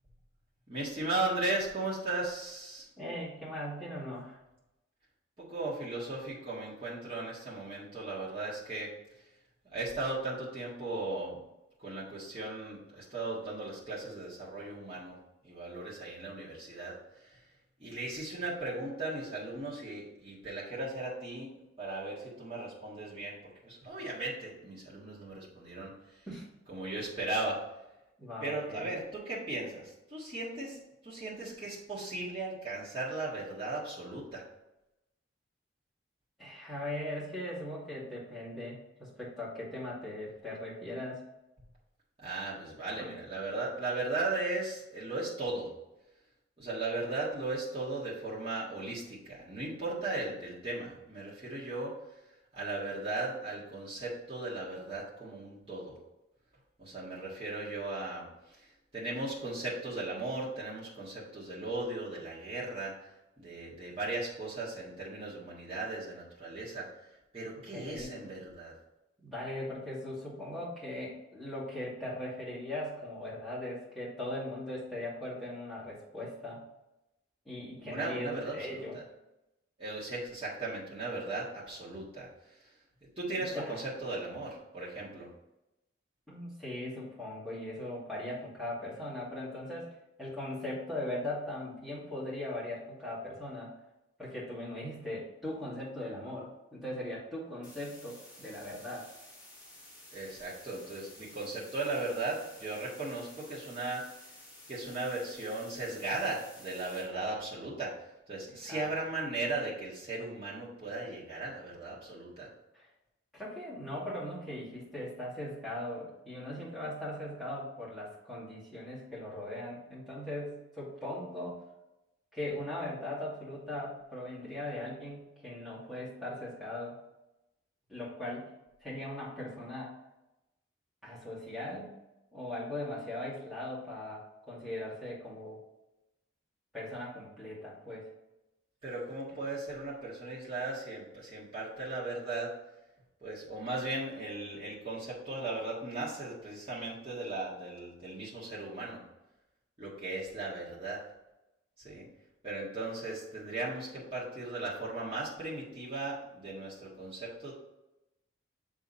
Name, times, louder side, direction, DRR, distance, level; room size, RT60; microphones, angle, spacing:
voice 1, 0.7-2.9 5.4-8.9 9.7-11.4 11.8-15.2 15.4-16.9 17.2-17.4 17.8-21.5 21.8-23.4 23.6-25.9 26.7-27.6 28.4-34.4 42.2-45.7 46.6-51.9 52.5-56.0 56.8-58.3 58.9-63.1 63.4-66.9 67.3-68.7 77.8-79.0 79.8-82.3 83.2-85.3 100.1-104.0 104.7-107.9 108.3-112.5 138.8-142.5 143.2-149.0 149.8-151.0 151.8-152.1 152.4-157.5, right 2 dB, 30° right, -8 dB, 1.7 m, -37 dB
voice 2, 3.0-4.4 26.3-26.5 28.2-28.9 36.4-41.2 43.0-43.1 67.7-68.1 69.2-76.6 77.5-79.0 83.4-83.8 86.3-89.9 90.2-93.7 94.2-99.1 108.6-108.9 112.7-112.9 113.3-121.6 122.3-126.9 127.9-128.5 128.8-130.0 131.0-131.9 132.3-135.6 136.7-138.1, left 1 dB, ahead, -8 dB, 2.2 m, -39 dB
sound 1, 97.6-107.0, left 1 dB, 20° left, 1.7 m, -53 dB
7.1 x 3.6 x 4.1 m, 0.92 s
head